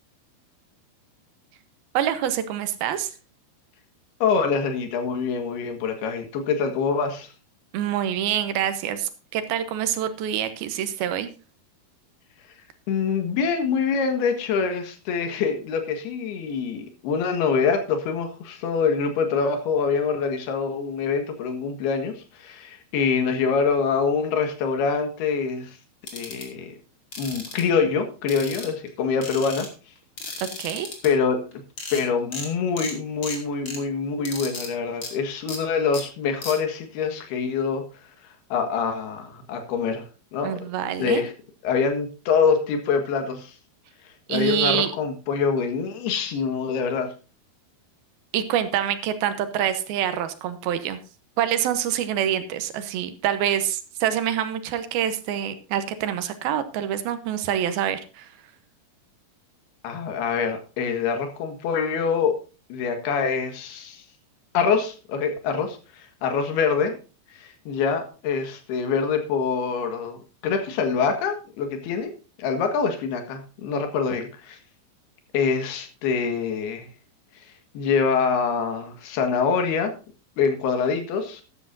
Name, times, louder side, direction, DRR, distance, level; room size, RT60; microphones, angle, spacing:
voice 1, 1.9-3.1 7.7-11.3 30.4-30.9 40.4-41.2 44.3-44.9 48.3-51.0 51.4-58.3, right 10 dB, 75° right, 10 dB, 2.8 m, -26 dB
voice 2, 4.2-7.3 12.9-25.8 26.1-26.7 27.2-29.7 31.0-31.4 31.9-37.8 38.5-40.0 40.3-40.6 41.0-41.3 41.6-43.6 44.3-47.1 59.8-62.4 62.7-64.1 64.5-67.0 67.3-72.1 72.4-74.6 75.3-76.9 77.4-77.5 77.8-79.9 80.4-81.4, left 5 dB, 85° left, 6 dB, 3.7 m, -25 dB
sound 1, 26.1-26.4 27.1-27.6 28.3-28.9 29.2-29.7 30.2-31.1 31.5-31.6 31.8-32.0 32.3-32.5 32.8-32.9 33.2-33.8 34.2-34.7 35.0-35.1 35.5-35.6 35.9-36.0 36.4-36.5, left 3 dB, 30° left, 2.9 m, -35 dB
13.5 x 12.0 x 2.7 m, 0.33 s
omnidirectional pair, 4.4 m